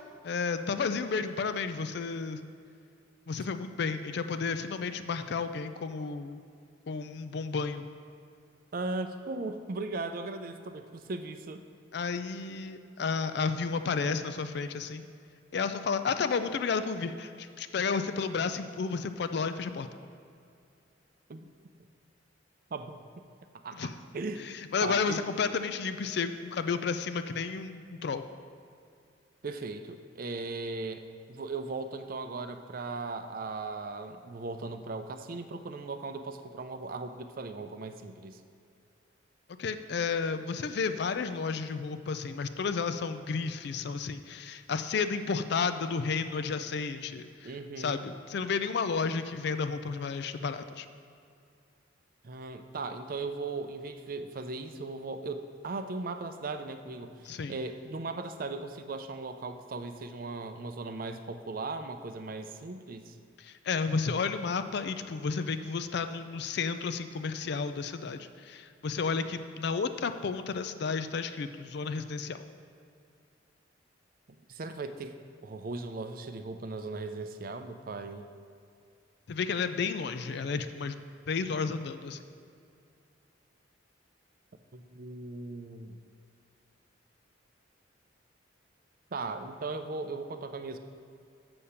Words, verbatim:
É, tá vazio mesmo, parabéns, você, você foi muito bem. A gente vai poder finalmente marcar alguém como, como um bom banho. Ah, que bom, obrigado, eu agradeço também pelo serviço. Aí a, a Vilma aparece na sua frente assim. E ela só fala, ah tá bom, muito obrigado por vir. Pega você pelo braço, empurra você pro lado e fecha a porta. Tá bom. Mas agora você é completamente limpo e seco, com o cabelo pra cima que nem um, um troll. Perfeito. É, eu volto então agora pra a, voltando pra o cassino e procurando um local onde eu posso comprar uma, a roupa que eu te falei, uma roupa mais simples. Ok, é, você vê várias lojas de roupa assim, mas todas elas são grifes, são assim, a seda importada do reino adjacente, uhum. Sabe? Você não vê nenhuma loja que venda roupas mais baratas. Hum, tá, então eu vou, em vez de fazer isso, eu vou. Eu, ah, tem um mapa da cidade, né, comigo? Sim. É, no mapa da cidade eu consigo achar um local que talvez seja uma, uma zona mais popular, uma coisa mais simples? É, você olha o mapa e tipo, você vê que você está no, no centro assim, comercial da cidade. Você olha que na outra ponta da cidade está escrito zona residencial. Será que vai ter horrores ou loja de roupa na zona residencial, meu pai? Você vê que ela é bem longe, ela é tipo umas três horas andando assim. Hum... Tá, então eu vou, eu vou contar com as minhas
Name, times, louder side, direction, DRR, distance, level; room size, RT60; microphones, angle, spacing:
voice 1, 0.2-2.4 3.3-6.4 6.9-7.9 11.9-15.1 15.5-19.9 23.7-23.9 24.4-28.2 39.6-50.9 57.2-57.6 63.4-72.4 79.3-81.0 81.3-82.2, left 5 dB, 60° left, 10 dB, 0.4 m, -32 dB
voice 2, 8.7-11.6 21.3-21.5 22.7-23.0 23.6-24.5 24.8-25.2 29.4-38.4 47.4-48.0 52.2-57.2 57.5-63.1 74.5-75.1 75.4-78.3 84.7-86.0 89.1-90.8, right 3 dB, 50° right, 9 dB, 0.5 m, -38 dB
6.9 x 6.6 x 5.6 m, 2.4 s
head